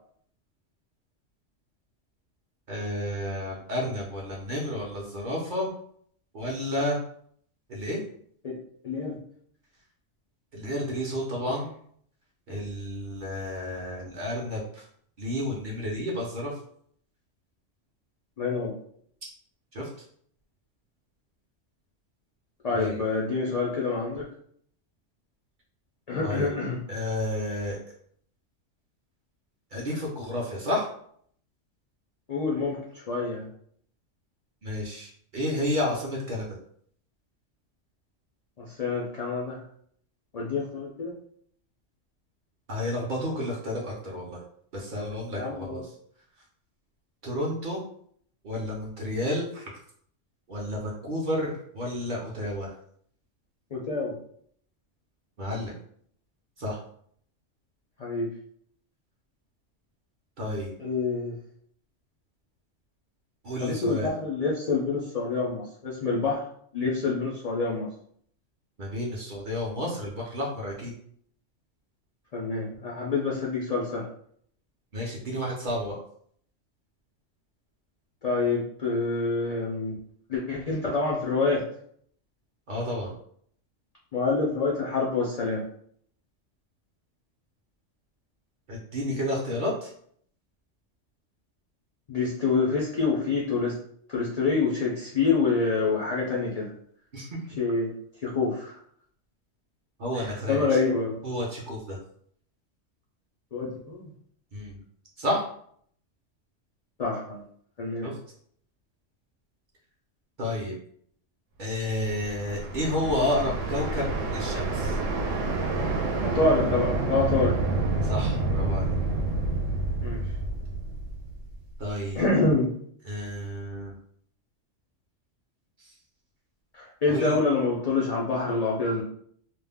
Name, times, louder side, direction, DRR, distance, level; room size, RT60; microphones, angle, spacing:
voice 1, 2.7-5.7 6.3-7.0 7.7-8.0 10.5-11.7 12.5-14.8 15.2-16.5 19.7-19.9 22.7-23.0 26.2-26.6 26.9-27.8 29.7-30.9 34.6-36.5 42.7-44.4 44.7-45.9 47.2-47.8 48.4-49.6 50.5-52.7 55.4-55.7 56.6-56.8 60.4-60.7 63.4-64.1 68.8-70.9 74.9-76.0 82.7-83.1 88.7-89.9 97.1-97.3 100.0-100.8 101.2-102.0 104.5-104.8 105.2-105.5 108.0-108.1 110.4-110.8 111.6-114.0 114.3-115.0 118.0-119.0 121.8-122.2 123.1-123.9 127.1-127.4, left 1 dB, 55° right, -3 dB, 0.6 m, -31 dB
voice 2, 8.8-9.2 18.4-18.7 22.6-24.3 26.1-26.8 32.3-33.5 38.6-39.6 40.3-41.1 45.3-45.8 53.7-54.2 58.0-58.3 60.8-61.4 63.6-66.4 66.7-67.9 72.3-74.1 78.2-80.0 80.3-81.6 84.1-85.6 92.1-93.8 94.1-96.7 97.6-97.9 98.2-98.8 100.1-101.2 103.5-104.1 107.0-107.4 107.8-108.1 116.2-117.6 120.0-120.3 122.1-122.7 126.7-129.0, left 3 dB, 75° left, -4 dB, 0.3 m, -27 dB
sound 1, 111.9-121.9, right 2 dB, 75° right, 0.9 m, -28 dB
2.4 x 2.0 x 3.4 m, 0.63 s
omnidirectional pair, 1.3 m